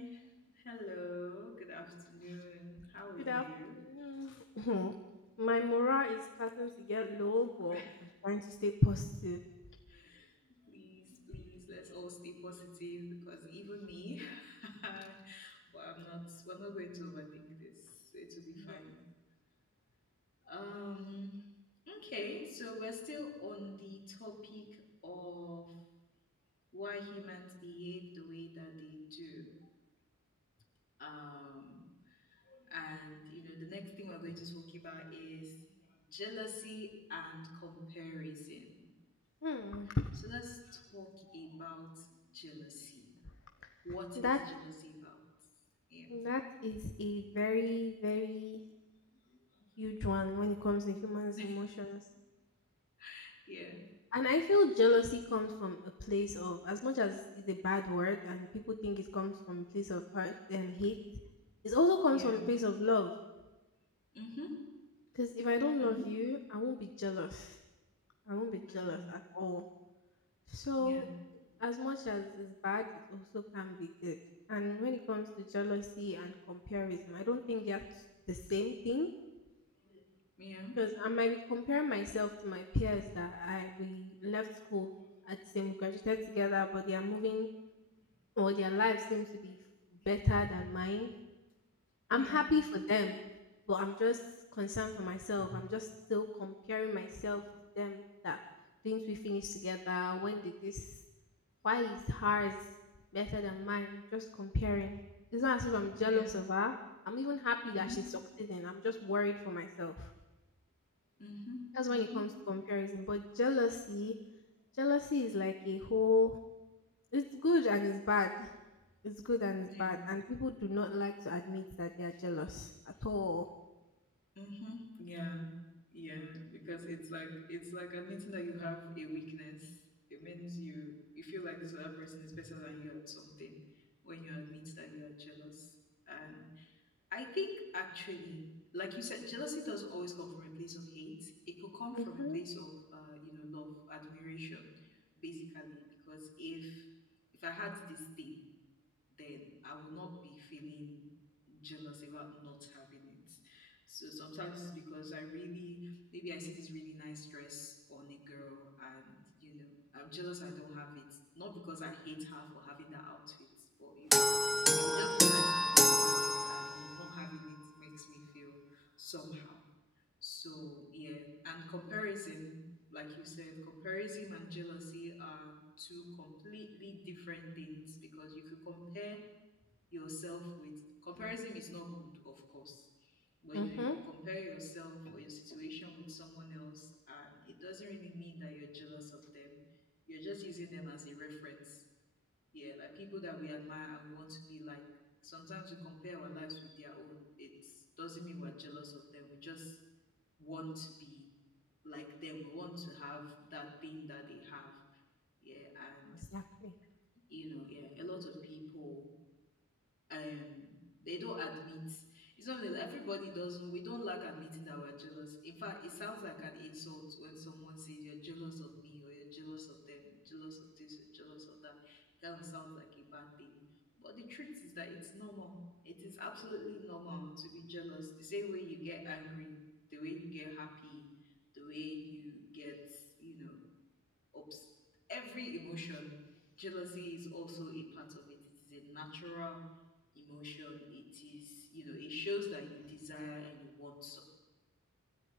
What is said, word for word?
Hello, good afternoon. How are Good you? afternoon. Mhm. My morale is starting to get low, but I'm trying to stay positive. Please, please, let's all stay positive because even me, but I'm not, we're not going to overthink this. It will be fine. Um, okay, so we're still on the topic of why humans behave the way that they do. Um, and you know, the next thing we're going to talk about is jealousy and comparison. Hmm. So let's talk about jealousy. What is That jealousy about? Yeah. that is a very, very huge one when it comes to humans' emotions. Yeah. And I feel jealousy comes from a place of, as much as it's a bad word and people think it comes from a place of hurt and hate, it also comes from a Yeah. place of love. Mm-hmm. Because if I don't love Mm-hmm. you, I won't be jealous. I won't be jealous at all. Yeah. So, as much as it's bad, it also can be good. And when it comes to jealousy and comparison, I don't think that's the same thing. Yeah. Because I might be comparing myself to my peers that I we left school at the same, we graduated together, but they are moving or their life seems to be better than mine. I'm Yeah. happy for them, but I'm just concerned for myself. I'm just still comparing myself to them that didn't we finish together? When did this? Why is hers better than mine? Just comparing. It's not as if I'm jealous Yeah. of her. I'm even happy that she's Mm-hmm. succeeding. I'm just worried for myself. Mm-hmm. That's when it comes to Mm-hmm. comparison. But jealousy, jealousy is like a whole. It's good and it's bad. It's good and it's bad, Yeah. and people do not like to admit that they are jealous at all. Mm-hmm. Yeah. Yeah. Because it's like it's like admitting that you have a weakness. It means you you feel like this other person is better than you at something when you admit that you are jealous. And I think actually, like you said, jealousy doesn't always come from a place of hate. It could come from a Mhm. place of, uh, you know, love, admiration, basically. Because if if I had this thing, then I would not be feeling jealous about not having it. So sometimes it's because I really, maybe I see this really nice dress on a girl and, you know, I'm jealous I don't have it. Not because I hate her for having that outfit, but, you know, it would just be nice for me to have it and, you know, not having it makes me feel somehow. So, yeah. And comparison, like you said, comparison and jealousy are two completely different things because you could compare yourself with comparison is not good, of course. But you know, you Mhm. could compare yourself or your situation with someone else, and it doesn't really mean that you're jealous of them. You're just using them as a reference. Yeah, like people that we admire and we want to be like. Sometimes we compare our lives with their own. It doesn't mean we're jealous of them. We just want to be like them. We want to have that thing that they have. Yeah, and Exactly. you know, yeah, a lot of people um they don't admit it's not that everybody doesn't we don't like admitting that we're jealous. In fact, it sounds like an insult when someone says you're jealous of me or you're jealous of them, you're jealous of this, you're jealous of that. It kind of sounds like a bad thing, but the truth is that it's normal. It is absolutely normal to be jealous, the same way you get angry, the way you get happy, the way you get, you know, ups- every emotion. Jealousy is also a part of it. It is a natural emotion. It is, you know, it shows that you desire and you want some.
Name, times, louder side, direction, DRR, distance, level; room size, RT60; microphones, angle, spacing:
voice 1, 0.0-3.8 7.7-8.0 9.9-10.3 10.7-19.0 20.4-21.5 21.9-25.8 26.7-29.7 31.0-38.9 39.8-40.0 40.2-43.1 43.8-45.2 45.9-46.2 49.2-50.0 51.3-51.7 53.0-53.8 59.5-59.6 62.1-62.4 64.1-64.6 65.8-66.1 68.7-69.1 70.8-71.2 71.5-71.6 79.8-80.1 80.4-80.8 84.2-84.4 90.0-90.1 92.1-92.5 95.3-95.6 97.3-97.4 105.7-106.4 107.7-108.0 111.2-112.3 119.7-120.1 124.3-125.6 125.9-129.8 130.1-135.7 136.1-136.8 137.1-146.9 147.3-148.4 149.2-151.0 151.5-161.1 161.3-163.5 163.8-164.3 164.7-169.6 170.2-179.2 179.9-180.7 181.0-182.9 183.4-189.6 190.1-191.8 192.5-194.8 195.2-199.8 200.4-201.3 201.8-204.7 205.4-206.1 207.3-209.1 210.1-223.6 224.0-229.6 229.9-233.6 234.3-234.7 235.1-239.6 240.1-244.2, left 2 dB, 40° left, 0 dB, 4.9 m, -47 dB
voice 2, 3.7-4.9 5.4-7.8 8.2-9.4 18.6-18.8 39.4-40.1 44.2-44.4 46.1-48.6 49.8-52.0 54.1-61.0 61.6-63.1 65.1-67.6 68.3-69.7 70.5-71.1 71.6-74.2 74.5-79.1 80.8-84.9 85.3-87.5 88.4-89.6 90.1-91.1 92.1-93.2 93.7-94.2 94.5-97.4 97.8-98.4 98.8-101.0 101.6-102.6 103.1-105.0 105.3-106.7 107.1-107.9 108.4-110.1 111.7-114.1 114.8-116.4 117.1-118.5 119.0-122.7 123.0-123.5 141.9-142.4 183.5-184.0 206.3-206.7, left 3 dB, 60° left, 6 dB, 1.3 m, -34 dB
sound 1, 164.1-167.0, left 1 dB, ahead, 0.7 m, -29 dB
24.5 x 16.5 x 9.9 m, 1.1 s
head